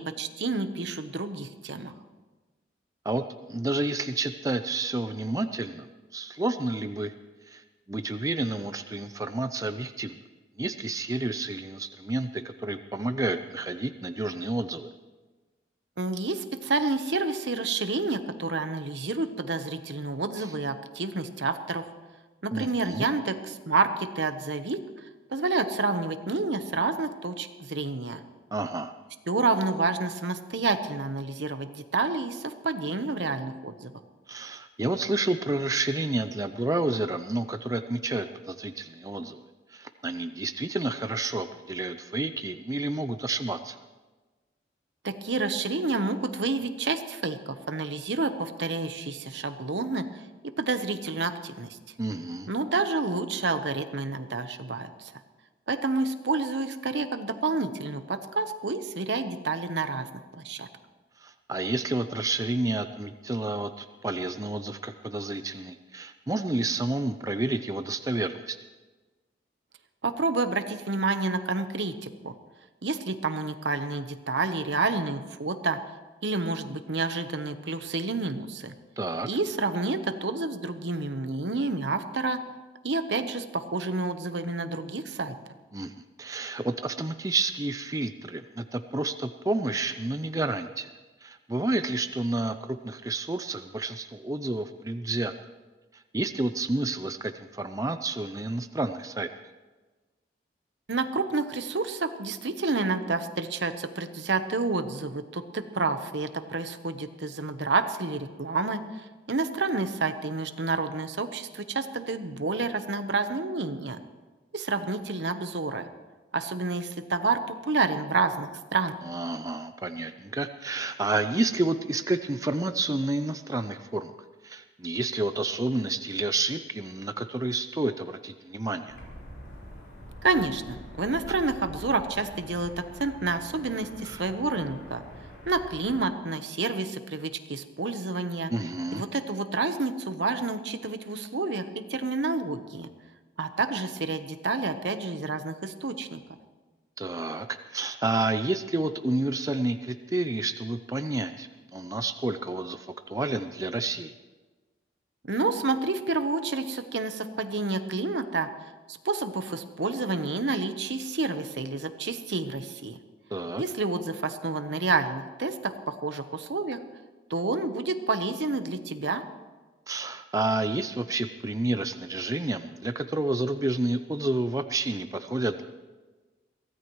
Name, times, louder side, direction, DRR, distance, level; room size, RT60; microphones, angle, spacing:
voice 1, 0.0-1.9 16.0-21.8 22.4-24.8 25.3-28.2 29.3-33.9 45.0-50.1 50.6-51.8 52.5-55.1 55.7-60.1 60.4-60.7 70.0-72.3 72.8-75.8 76.2-78.7 79.3-82.4 82.8-85.4 100.9-114.0 114.5-115.9 116.3-118.9 130.2-132.7 133.0-135.0 135.5-138.5 138.9-142.9 143.4-146.2 155.3-158.5 158.9-163.0 163.6-166.8 167.3-169.2, right 3 dB, 90° right, 9 dB, 1.0 m, -29 dB
voice 2, 3.0-7.1 7.4-10.2 10.6-14.9 20.4-20.5 22.5-23.1 28.5-28.9 34.3-39.4 39.7-43.8 52.0-52.5 61.2-68.6 79.0-79.3 85.7-85.9 86.2-90.9 91.2-95.3 95.9-99.3 119.0-124.1 124.4-129.0 134.0-134.2 138.5-139.0 147.0-154.1 163.3-163.6 169.9-175.6, right 2 dB, 20° right, 9 dB, 0.5 m, -30 dB
sound 1, 128.9-136.0, equal, 85° left, 4.8 m, -45 dB
23.0 x 16.5 x 3.1 m, 1.3 s
head